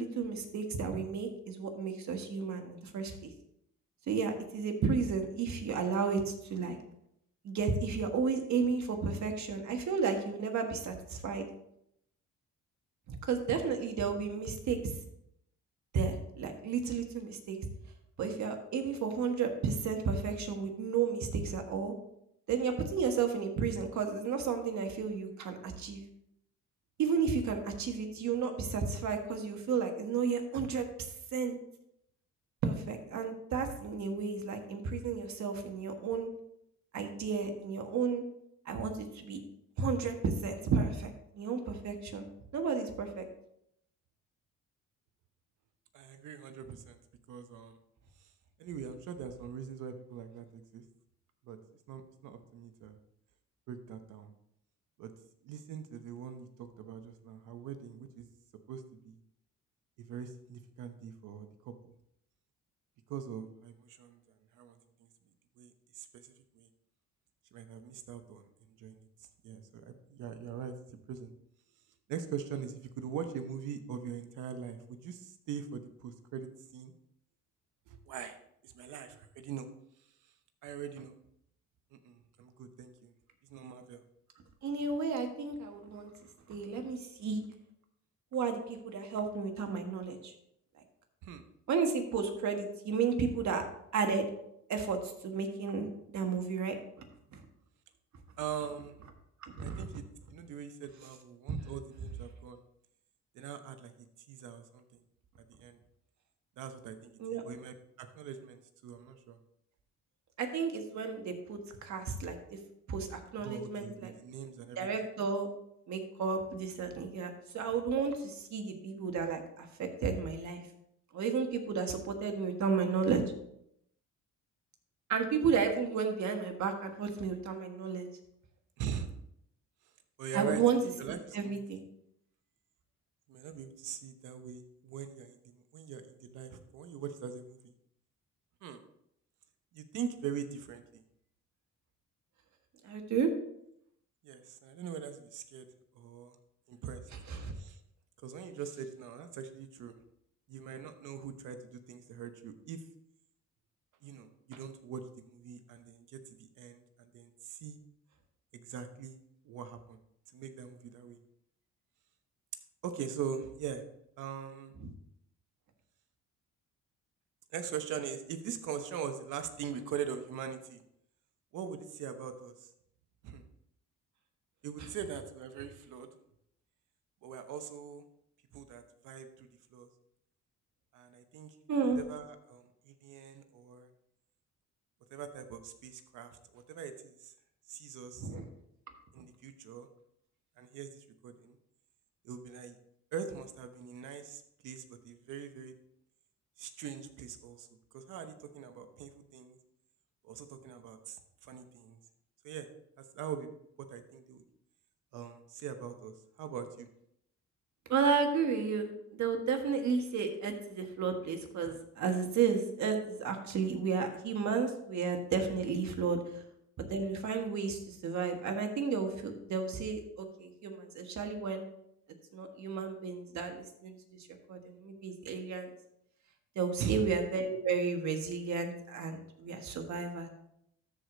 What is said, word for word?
little mistakes that we make is what makes us human in the first place. So yeah, it is a prison if you allow it to like get, if you're always aiming for perfection. I feel like you'll never be satisfied. Because definitely there will be mistakes there, like little, little mistakes. But if you're aiming for one hundred percent perfection with no mistakes at all, then you're putting yourself in a prison, because it's not something I feel you can achieve. Even if you can achieve it, you'll not be satisfied because you feel like it's not yet one hundred percent perfect. And that in a way is like imprisoning yourself in your own idea, in your own, I want it to be one hundred percent perfect, in your own perfection. Nobody's perfect. I agree one hundred percent because, um, anyway, I'm sure there are some reasons why people like that exist, but it's not, it's not up to me to break that down. But listen to the one you talked about just now, her wedding, which is supposed to be a very significant day for the couple because of her emotions and her wanting things to be the way, a specific way. She might have missed out on enjoying it. Yeah, so I, yeah, you're right, it's a prison. Next question is, if you could watch a movie of your entire life, would you stay for the post-credit scene? Why? It's my life. I already know. I already know. Mm-mm, I'm good, thank you. It's not Marvel. In a way, I think I would want to stay. Let me see who are the people that helped me without my knowledge. Like, hmm. When you say post-credit, you mean people that added efforts to making that movie, right? Um, I think it, you know the way you said Marvel, once all the names have gone, they now add like a teaser or something at the end. That's what I think it is. Yeah. But it might acknowledgement too, I'm not sure. I think it's when they put cast, like they post acknowledgement, oh, like names and director, makeup, this and yeah. So I would want to see the people that like affected my life, or even people that supported me without my knowledge, and people that even went behind my back and hurt me without my knowledge. Well, I would right. want to see like everything. You may not be able to see it that way when you're in the when you're in the life, but when you watch it as a movie, hmm. You think very differently. I do? Yes, I don't know whether to be scared or impressed. Because when you just said it now, that's actually true. You might not know who tried to do things to hurt you if, you know, you don't watch the movie and then get to the end and then see exactly what happened to make that movie that way. Okay, so, yeah. Um... Next question is, if this conversation was the last thing recorded of humanity, what would it say about us? It would say that we are very flawed, but we are also people that vibe through the flaws. And I think mm. whatever um, alien or whatever type of spacecraft, whatever it is, sees us in the future and hears this recording, it will be like, Earth must have been a nice place, but a very, very strange place also, because how are they talking about painful things, also talking about funny things? So yeah, that's, that would be what I think they would um, say about us. How about you? Well, I agree with you. They would definitely say Earth is a flawed place, because as it is, Earth is actually, we are humans, we are definitely flawed, but then we find ways to survive. And I think they will feel, they will say, okay, humans, especially when it's not human beings that are listening to this recording, maybe it's aliens. They will say we are very, very resilient and we are survivors.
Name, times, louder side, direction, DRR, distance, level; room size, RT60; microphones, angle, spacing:
voice 1, 0.0-3.1 4.1-6.8 7.4-11.4 13.1-14.8 15.9-17.6 18.2-21.9 22.5-26.0 27.0-30.9 31.3-31.6 32.6-36.3 36.9-38.2 38.6-39.4 39.8-42.3 42.5-43.2 84.6-86.1 86.5-87.4 88.3-90.3 91.7-93.6 93.9-94.3 94.7-96.7 97.3-97.4 99.4-99.8 101.5-101.6 107.2-107.4 110.4-112.4 112.9-114.1 114.8-115.5 115.9-120.6 121.1-123.2 125.1-128.1 130.3-130.8 131.3-131.8 142.8-143.3 147.3-147.5 164.8-164.9 181.7-182.0 188.2-188.5 207.9-216.4 216.8-221.7 222.3-225.7 226.5-230.3, right 5 dB, 65° right, 5 dB, 1.6 m, -33 dB
voice 2, 45.9-47.0 47.3-47.8 48.6-50.8 51.4-51.6 51.9-53.0 53.7-54.3 55.0-55.1 55.4-58.3 58.7-59.2 60.0-61.9 63.1-64.2 64.5-65.1 65.6-66.7 67.5-68.5 68.8-69.0 69.4-71.3 72.1-76.9 77.9-78.4 78.6-79.7 80.6-81.1 81.9-83.1 83.5-84.0 91.2-91.4 98.4-99.1 99.6-102.6 103.3-103.9 104.3-105.0 105.5-105.8 106.6-109.4 113.4-114.9 128.8-129.1 130.2-130.6 131.0-131.6 133.3-137.7 138.6-138.8 139.7-141.0 144.2-145.7 145.9-146.4 146.7-147.0 147.5-147.8 148.2-150.0 150.5-152.8 154.0-157.8 158.5-159.2 159.4-160.0 160.3-161.2 162.8-163.8 164.2-164.7 167.5-170.8 171.5-172.7 173.2-173.4 174.6-176.1 177.2-178.0 178.5-179.9 180.9-181.6 182.0-183.9 185.1-187.3 187.7-188.3 189.1-189.9 190.6-191.6 192.2-192.8 193.1-195.7 196.6-197.7 197.9-199.6 200.2-202.0 202.4-202.7 203.0-203.5 203.8-204.4 205.1-206.9 226.8-227.1, right 8 dB, 85° right, 9 dB, 1.0 m, -42 dB
13.0 x 4.9 x 3.9 m, 0.74 s
cardioid pair, 90°, 30 cm